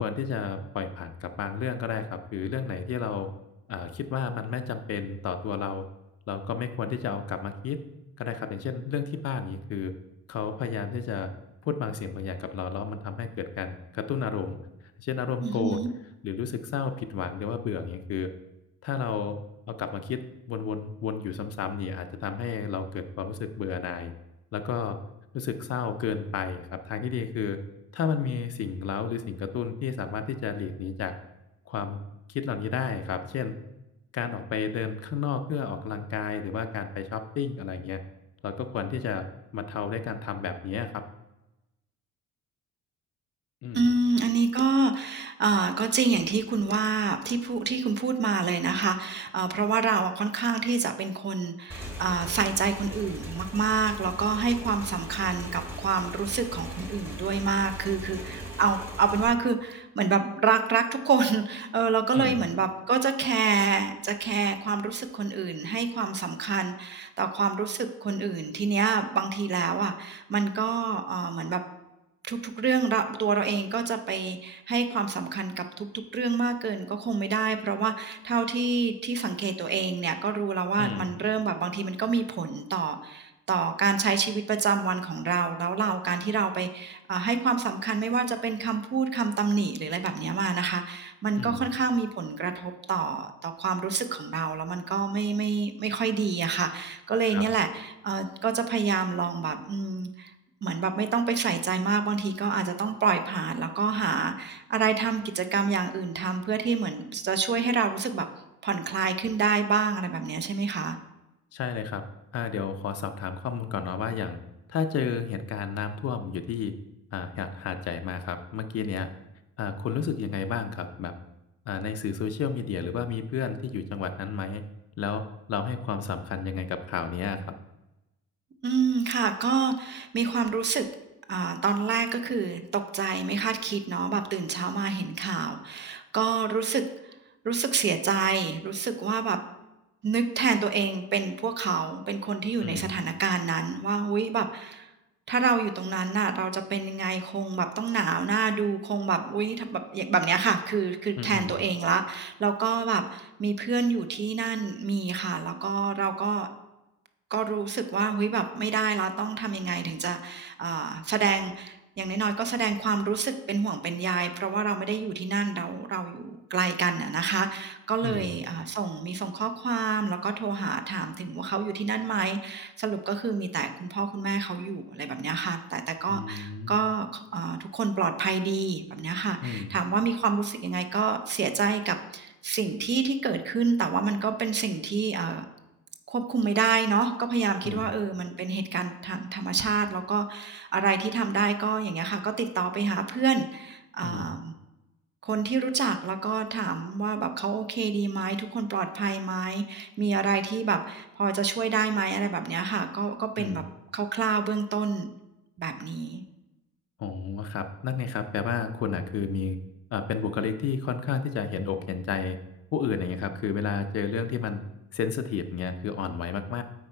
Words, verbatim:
ควรที่จะปล่อยผ่านกับบางเรื่องก็ได้ครับ หรือเรื่องไหนที่เรา อ่า คิดว่ามันไม่จำเป็นต่อตัวเรา เราก็ไม่ควรที่จะเอากลับมาคิดก็ได้ครับ อย่างเช่น เรื่องที่บ้านนี้ คือเขาพยายามที่จะพูดบางสิ่งบางอย่างกับเรา แล้วมันทำให้เกิดการกระตุ้นอารมณ์ เช่น อารมอณ์ือฮโกรธ ึ หรือรู้สึกเศร้า ผิดหวัง หรือว่าเบื่อ อย่างงี้ คือถ้าเราเอากลับมาคิดวน ๆ วนอยู่ซ้ำ ๆ เนี่ย อาจจะทำให้เราเกิดความรู้สึกเบื่อหน่าย แล้วก็รู้สึกเศร้าเกินไปครับ ทางที่ดีคือ ถ้ามันมีสิ่งเร้า หรือสิ่งกระตุ้นที่สามารถที่จะหลีกหนีจากความคิดเหล่านี้ได้ครับ เช่น การออกไปเดินข้างนอกเพื่อออกกำลังกาย หรือว่าการไปชอปปิง อะไรเงี้ย เราก็ควรที่จะบรรเทาด้วยการทำแบบเนี้ยครับ อือืม ม อันนี้ก็ อ่า ก็จริงอย่างที่คุณว่า ที่พู ที่คุณพูดมาเลยนะคะ อ่า เพราะว่าเราอะค่อนข้างที่จะเป็นคน อ่า ใส่ใจคนอื่นมาก ๆ แล้วก็ให้ความสำคัญกับความรู้สึกของคนอื่นด้วยมาก คือ คือเอา เอาเป็นว่า คือเหมือนแบบรัก รักทุก คน เออ เราก็เลยเหมือนอืม แบบก็จะแคร์ จะแคร์ความรู้สึกคนอื่น ให้ความสำคัญต่อความรู้สึกคนอื่น ทีเนี้ยบางทีแล้วอะมันก็ เอ่อ เหมือนแบบทุก ๆ เรื่อง ร ตัวเราเองก็จะไปให้ความสำคัญกับทุก ๆ เรื่องมากเกินก็คงไม่ได้ เพราะว่าเท่าที่ ที่สังเกตตัวเองเนี่ย ก็รู้แล้ววอ่า มันเริม ่มแบบบางทีมันก็มีผลต่อ ต่อการใช้ชีวิตประจำวันของเรา แล้วเรา การที่เราไป อ่า ให้ความสำคัญไม่ว่าจะเป็นคำพูด คำตำหนิ หรืออะไรแบบเนี้ยมานะคะ มันก็ค่อนอืม ข้างมีผลกระทบต่อ ต่อความรู้สึกของเรา แล้วมันก็ไม่ ไม่ ไม่ค่อยดีอะค่ะ ก็เลยครเับ นี่ยแหละ เอ่อ ก็จะพยายามลองแบบ อืม เหมือนแบบไม่ต้องไปใส่ใจมาก บางทีก็อาจจะต้องปล่อยผ่าน แล้วก็หาอะไรทำ กิจกรรมอย่างอื่นทำ เพื่อที่เหมือนจะช่วยให้เรารู้สึกแบบผ่อนคลายขึ้นได้บ้าง อะไรแบบเนี้ย ใช่ไหมคะ? ใช่เลยครับ อ่า เดี๋ยวขอสอบถามข้อมูลก่อนเนาะว่า อย่างถ้าเจอเหตุการณ์น้ำท่วมอยู่ที่ อ่า หาด หาดใหญ่มาครับ เมื่อกี้เนี้ย อ่า คุณรู้สึกยังไงบ้างครับ? แบบ อ่า ในสื่อ Social Media หรือว่ามีเพื่อนที่อยู่จังหวัดนั้นไหม? แล้วเราให้ความสำคัญยังไงกับข่าวเนี้ยอะครับ? อืม ค่ะ ก็มีความรู้สึก อ่า ตอนแรกก็คือตกใจไม่คาดคิดเนาะ แบบตื่นเช้ามาเห็นข่าว ก็รู้สึก รู้สึกเสียใจ รู้สึกว่าแบบนึกแทนตัวเองเป็นพวกเขา เป็นคนที่ออยืู่ในสถม านการณ์นั้นว่า อุ๊ย แบบถ้าเราอยู่ตรงนั้นน่ะ เราจะเป็นยังไง คงแบบต้องหนาวน่าดู คงแบบ อุ๊ย ท แบบ ย แบบเนี้ยค่ะ คือ คืออืแทนตัวเออ ๆ งแล้ว แล้วก็แบบมีเพื่อนอยู่ที่นั่น มีค่ะ แล้วก็เราก็ ก็รู้สึกว่า เฮ้ย แบบไม่ได้แล้ว ต้องทำยังไงถึงจะ อ่า แสดง อย่างน้อย ๆ ก็แสดงความรู้สึกเป็นห่วงเป็นใย เพราะว่าเราไม่ได้อยู่ที่นั่น แล้วเราอยู่ไกลกันอะนะคะ ก็เลย อืม อ่า ส่ง มีส่งข้อความ แล้วก็โทรหาถามถึงว่า เขาอยู่ที่นั่นไหม สรุปก็คือมีแต่คุณพ่อคุณแม่เขาอยู่ อะไรแบบเนี้ยค่ะ แต่ แต่กอื็ ก็ ม ค อ่า ทุกคนปลอดภัยดี แบบเนี้ยค่ะ อืม ถามว่ามีความรู้สึกยังไง ก็เสียใจกับสิ่งที่ ที่เกิดขึ้น แต่ว่ามันก็เป็นสิ่งที่ อ่า ควบคุมไม่ได้เนาะ ก็พยายามคิดว่า เออืม อ มันเป็นเหตุการณ์ทางธรรมชาติ แล้วก็อะไรที่ทำได้ก็อย่างเงี้ยค่ะ ก็ติดต่อไปหาเพื่อน ออื่า ม คนที่รู้จัก แล้วก็ถามว่าแบบเขาโอเคดีไหม ทุกคนปลอดภัยไหม มีอะไรที่แบบพอจะช่วยได้ไหม อะไรแบบเนี้ยค่ะ ก็ ก็เอปื็นแบบม คร่าว ๆ เบื้องต้นแบบนี้ อ๋อ ครับ นั่นไงครับ แปลว่าคุณน่ะคือมี อ่า เป็นบุคลิกที่ค่อนข้างที่จะเห็นอกเห็นใจผู้อื่น อย่างเงี้ยครับ คือเวลาเจอเรื่องที่มัน เซนซิทิฟ อย่างเงี้ย คืออ่อนไหวมาก ๆ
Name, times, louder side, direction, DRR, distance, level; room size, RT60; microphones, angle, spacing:
voice 1, 0.0-3.3 3.7-5.9 6.3-7.8 8.2-9.9 10.3-11.3 11.6-14.6 15.0-15.9 16.2-18.3 18.8-24.1 24.5-25.0 25.3-27.6 27.9-31.1 31.7-32.0 32.3-33.5 34.1-38.0 38.4-39.3 39.5-41.0 43.6-43.9 62.1-62.4 80.8-81.1 91.4-91.6 97.2-97.4 111.5-112.0 112.3-114.4 114.7-116.7 117.1-119.1 119.6-121.1 121.7-124.6 125.0-127.5 142.6-142.9 151.2-151.5 168.0-168.3 176.1-176.8 179.4-179.7 187.6-187.9 194.0-194.3 203.4-203.6 207.0-209.6 209.9-212.4 212.7-214.6 214.9-216.6, left 7 dB, 50° left, 9 dB, 0.5 m, -31 dB
voice 2, 15.4-15.9 43.7-71.6 72.2-100.3 100.6-108.3 108.6-111.0 128.6-130.9 131.3-137.1 137.4-139.4 140.0-144.9 145.3-156.5 157.3-185.4 186.1-194.5 195.2-205.1 205.6-206.2, right 5 dB, 35° right, 9 dB, 0.5 m, -27 dB
Motorcycle / Engine, 51.7-59.3, equal, 5° right, 0.9 m, -39 dB
8.1 x 4.3 x 4.4 m, 0.93 s
cardioid pair, 165°, 31 cm